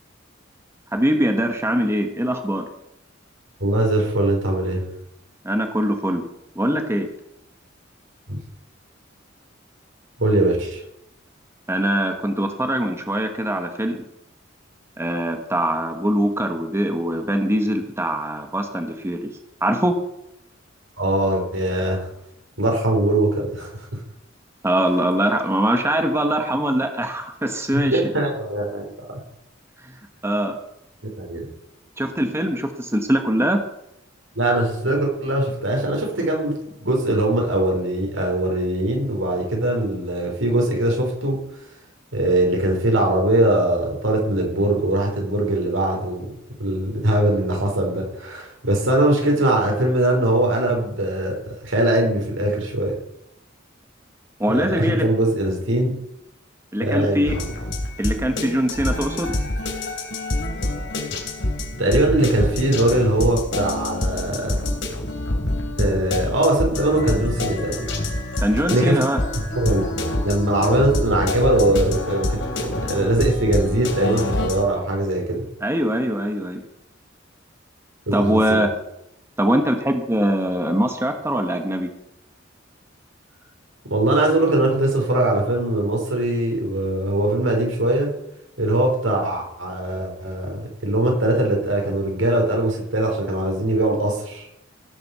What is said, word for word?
حبيبي يا درش، عامل ايه؟ ايه الاخبار؟ والله زي الفل، انت عامل ايه؟ انا كله فل. بقول لك ايه، قول يا باشا. انا كنت بتفرج من شويه كده على فيلم آه بتاع بول ووكر ودي- وفان ديزل بتاع فاست اند فيوريز، عارفه؟ اه يا مرحبا مبروك. اه، الله الله يرحمه، ما مش عارف بقى الله يرحمه ولا لا بس ماشي. اه، شفت الفيلم؟ شفت السلسله كلها؟ لا انا السر كلها ما شفتهاش، انا شفت كام جزء اللي هم الاولانيين الاولانيين وبعد كده ال- في جزء كده شفته. آه، اللي كان فيه العربية طارت من البرج وراحت البرج اللي بعده، والهبل اللي حصل ده. بس انا مشكلتي مع الفيلم ده ان هو قلب آه، خيال علمي في الاخر شوية. هو يعني لازم اخر كام يقلب. جزء نازلين اللي خيال كان علمي. فيه اللي كان فيه جون سينا تقصد؟ تقريبا اللي كان فيه الراجل اللي هو بتاع اه آه، ست ايام كان جون سينا تقريبا. كان جون اللي كان سينا، اه. فيه لما العربية نطت من على الجبل وكان لازق في جنزير تقريبا في الحضارة أو حاجة زي كده. ايوه ايوه ايوه ايوه. هو طب جون و سينا. طب وانت بتحب آه، مصري اكتر ولا اجنبي؟ والله أنا عايز أقول لك إن أنا كنت لسه بتفرج على فيلم مصري، هو فيلم قديم شوية، اللي هو بتاع آه، آه، اللي هما التلاتة اللي اتقال- كانوا رجالة واتقلبوا ستات عشان كانوا عايزين يبيعوا القصر.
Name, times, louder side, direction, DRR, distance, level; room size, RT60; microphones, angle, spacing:
voice 1, 0.9-2.6 5.4-6.2 6.5-7.1 11.7-14.0 15.0-19.3 19.6-20.0 24.6-28.0 29.8-29.9 30.2-30.6 32.0-33.6 54.4-55.1 56.7-57.4 58.0-59.3 68.4-69.2 75.6-76.6 78.1-78.7 79.4-81.9, equal, 15° right, 5 dB, 1.2 m, -22 dB
voice 2, 3.6-4.8 8.3-8.4 10.2-10.8 21.0-22.0 22.6-23.9 27.7-28.8 31.2-31.4 34.3-41.4 42.1-46.3 46.6-53.0 54.5-55.9 56.8-57.4 61.8-64.6 65.8-67.9 68.7-69.0 69.3-69.8 70.2-75.5 78.1-78.7 83.9-88.1 88.6-94.5, right 1 dB, 80° right, 0 dB, 4.8 m, -21 dB
sound 1, 57.3-74.6, left 1 dB, 65° left, 3.3 m, -26 dB
18.0 x 7.8 x 6.8 m, 0.82 s
head